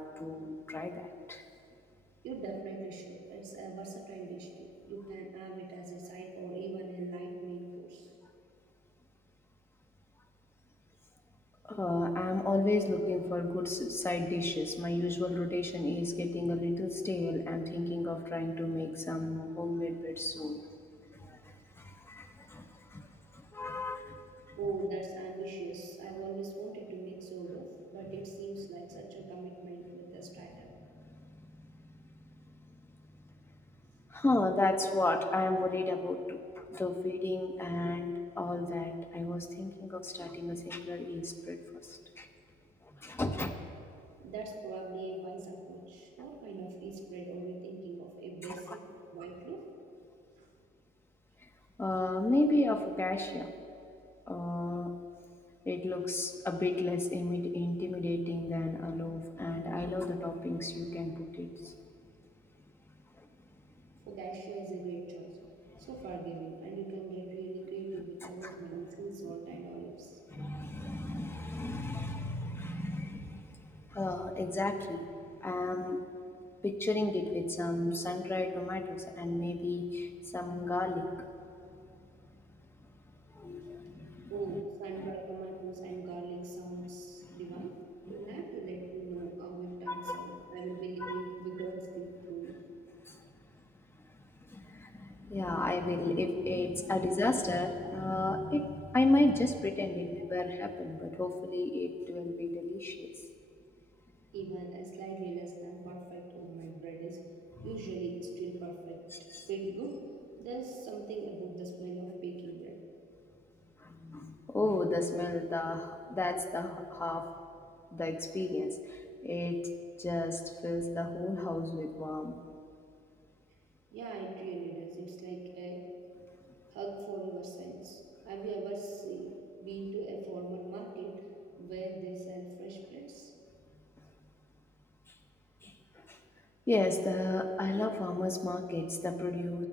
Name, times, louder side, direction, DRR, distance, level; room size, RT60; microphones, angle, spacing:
voice 1, 0.0-1.4 11.6-20.6 21.2-21.4 21.8-23.1 23.5-24.1 30.6-30.7 31.2-31.3 34.1-41.6 41.9-42.3 42.9-43.6 48.7-48.8 51.8-53.5 54.3-54.9 55.7-61.7 65.7-65.8 68.2-68.5 70.3-73.5 73.9-75.0 75.4-76.0 76.6-81.1 83.3-84.3 87.3-87.7 89.9-90.2 91.0-91.2 93.1-93.2 94.5-103.1 107.6-107.7 109.1-109.5 113.8-117.2 117.9-119.6 120.0-122.4 135.6-135.7 136.1-136.2 136.7-139.7, left 2 dB, 15° left, 4 dB, 1.2 m, -33 dB
voice 2, 2.2-8.1 24.6-30.7 44.2-48.8 49.1-49.7 50.4-50.5 64.1-65.4 65.8-70.2 84.3-87.7 88.1-92.6 96.8-97.0 100.2-100.3 104.3-107.2 107.6-109.0 109.5-110.0 110.4-112.7 123.9-125.8 126.7-129.3 129.6-131.3 131.6-133.3, right 3 dB, 85° right, 0 dB, 2.8 m, -41 dB
25.5 x 15.0 x 2.4 m, 2.5 s
cardioid pair, 110°, 17 cm